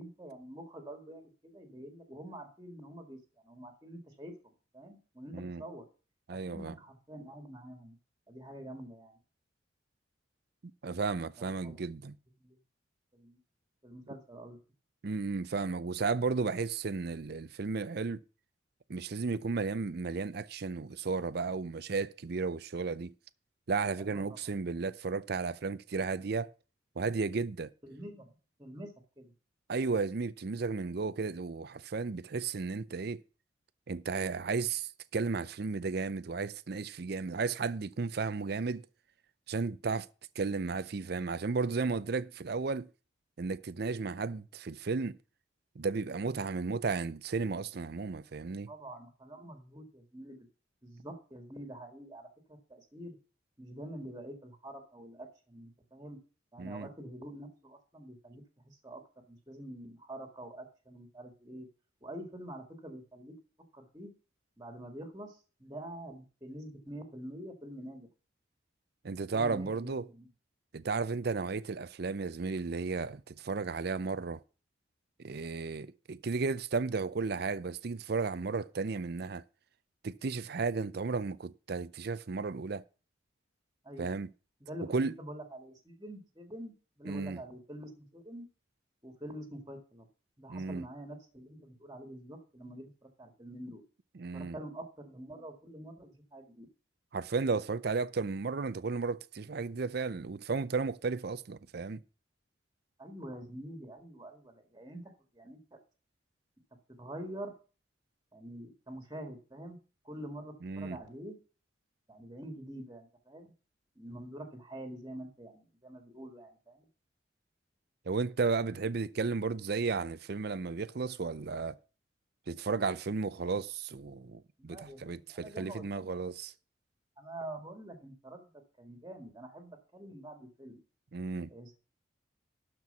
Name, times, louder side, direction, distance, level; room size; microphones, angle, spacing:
voice 1, 0.0-5.9 6.3-8.0 8.3-9.2 11.4-11.8 12.4-12.6 13.1-13.4 13.8-14.6 24.0-24.4 27.8-29.3 41.9-42.3 48.7-50.5 50.8-53.2 53.6-56.2 56.5-59.0 59.3-61.7 62.0-63.3 63.7-64.1 64.6-68.1 69.3-70.3 83.8-84.1 84.6-88.5 89.0-90.1 90.4-93.8 94.3-96.7 103.0-105.0 105.3-105.8 106.9-107.5 108.3-109.8 110.0-111.4 112.1-113.5 114.0-116.9 124.6-126.2 127.2-128.5 128.8-130.8 131.5-131.8, right 1 dB, 20° right, 1.8 m, -46 dB
voice 2, 6.3-6.7 10.8-12.1 15.0-18.2 18.9-23.1 23.7-26.5 27.0-27.7 29.7-33.2 33.9-38.8 39.5-40.1 40.4-42.9 43.4-45.2 45.8-48.7 56.6-56.9 69.0-70.0 70.7-74.4 75.2-79.4 80.0-82.8 84.0-84.3 84.9-85.1 87.1-87.4 90.5-90.8 94.2-94.6 97.1-102.0 110.6-111.0 118.1-121.8 122.5-126.5 131.1-131.5, right 4 dB, 55° right, 0.5 m, -34 dB
12.0 x 4.6 x 6.9 m
head